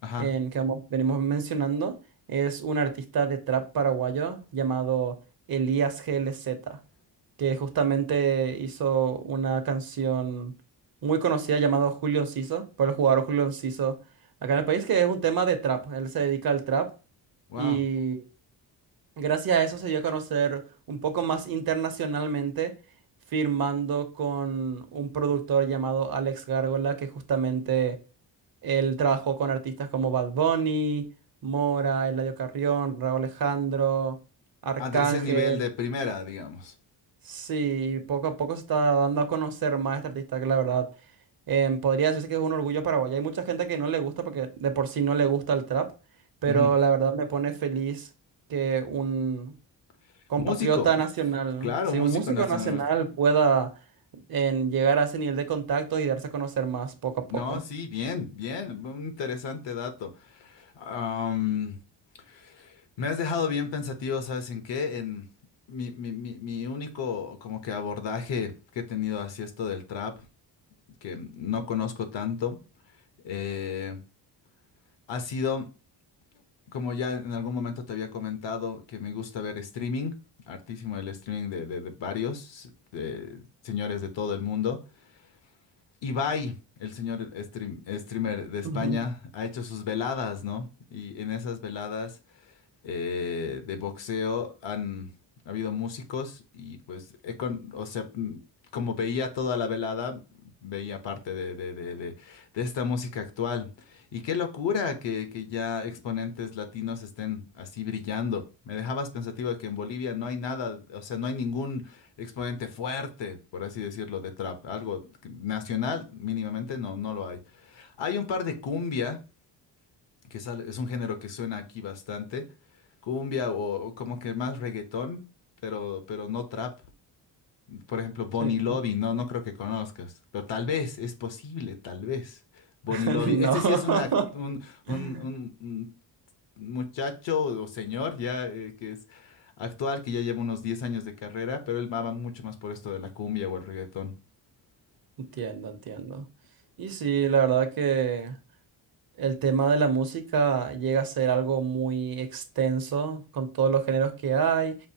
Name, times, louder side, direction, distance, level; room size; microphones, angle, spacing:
voice 1, 0.2-1.9 2.3-5.2 5.5-6.8 7.4-10.5 11.0-14.0 14.4-16.9 17.6-18.2 19.2-20.6 20.9-22.7 23.3-28.0 28.6-31.1 31.4-34.2 34.6-35.6 37.3-40.9 41.5-45.9 46.4-48.1 48.5-49.5 50.3-53.7 54.3-57.6 88.6-89.0 128.4-128.8 132.9-134.3 134.9-135.2 145.3-146.2 146.8-148.4 149.2-154.8, right 6 dB, 55° right, 0.8 m, -26 dB
voice 2, 17.5-17.8 34.8-36.7 46.5-46.7 50.4-50.9 51.6-52.8 57.3-61.8 62.3-65.2 65.7-70.1 71.0-72.6 73.2-74.0 75.1-75.7 76.7-80.1 80.5-84.8 86.0-86.5 86.8-92.2 92.8-95.1 95.5-98.4 98.7-100.2 100.6-119.2 120.3-122.5 123.1-125.2 125.6-126.7 127.7-134.1 134.3-135.9 136.6-144.1, left 6 dB, 75° left, 0.9 m, -32 dB
5.3 x 2.5 x 2.8 m
cardioid pair, 115°, 44 cm